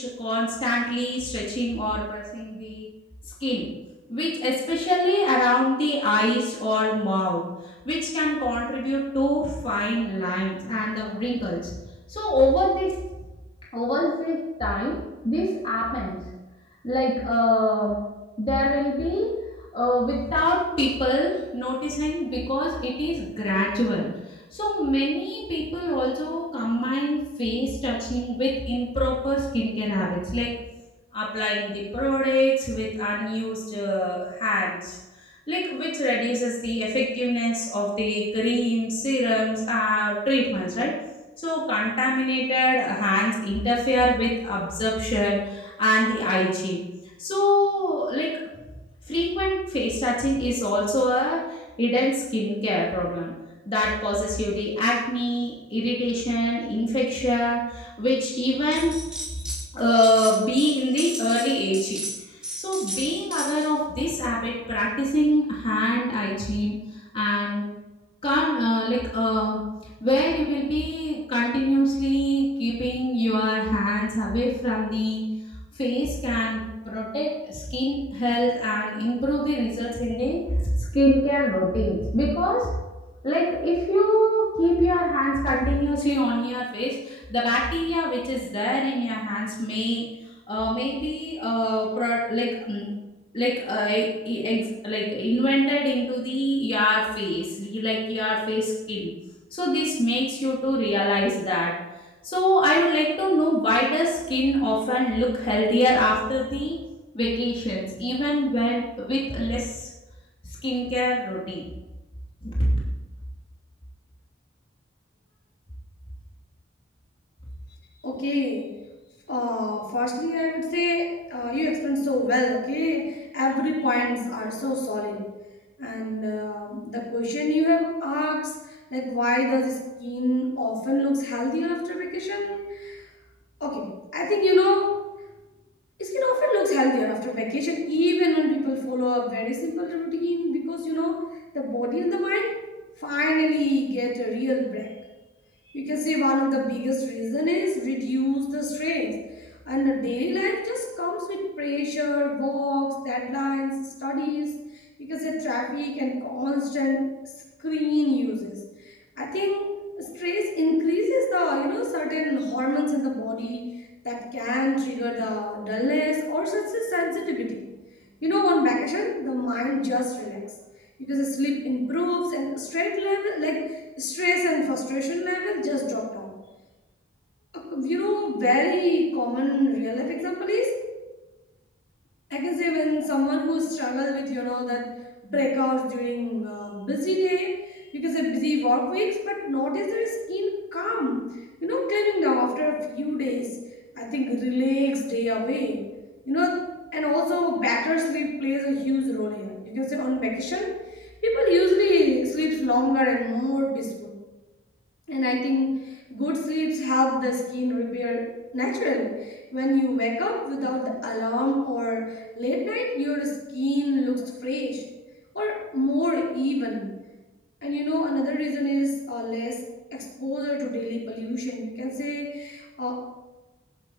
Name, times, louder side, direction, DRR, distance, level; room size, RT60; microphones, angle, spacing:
voice 1, 0.0-2.9 3.4-3.7 4.1-11.7 12.1-13.0 13.7-15.0 15.2-16.2 16.8-18.0 18.4-19.3 19.7-24.1 24.5-30.5 31.1-40.9 41.4-46.8 47.2-48.4 49.1-53.3 53.7-62.0 62.3-67.6 68.2-69.7 70.0-75.2 75.7-80.6 80.9-82.7 83.2-90.0 90.5-92.9 93.3-99.1 99.5-101.7 102.2-106.8 107.1-109.9 110.4-111.6 112.4-112.7, left 1 dB, 30° left, -4 dB, 2.8 m, -24 dB
sound 1, 58.7-59.6 59.9-63.8, equal, 5° right, 4.3 m, -34 dB
voice 2, 118.0-118.6 119.3-125.2 125.8-128.5 128.9-133.0 133.6-133.8 134.1-134.9 136.0-141.1 141.5-142.5 143.0-144.9 145.7-149.1 149.6-153.7 154.0-154.5 155.1-157.0 157.6-158.6 158.8-159.7 160.0-163.6 164.0-167.7 168.2-170.4 171.0-176.3 177.7-180.7 182.3-184.8 185.2-191.2 191.6-193.5 193.9-195.8 196.3-196.6 196.9-200.7 201.2-204.1 205.1-208.2 208.5-214.8 215.3-216.9 217.6-219.6 219.9-223.0, left 1 dB, 70° left, -3 dB, 4.8 m, -25 dB
18.5 x 11.0 x 4.2 m, 1.1 s
head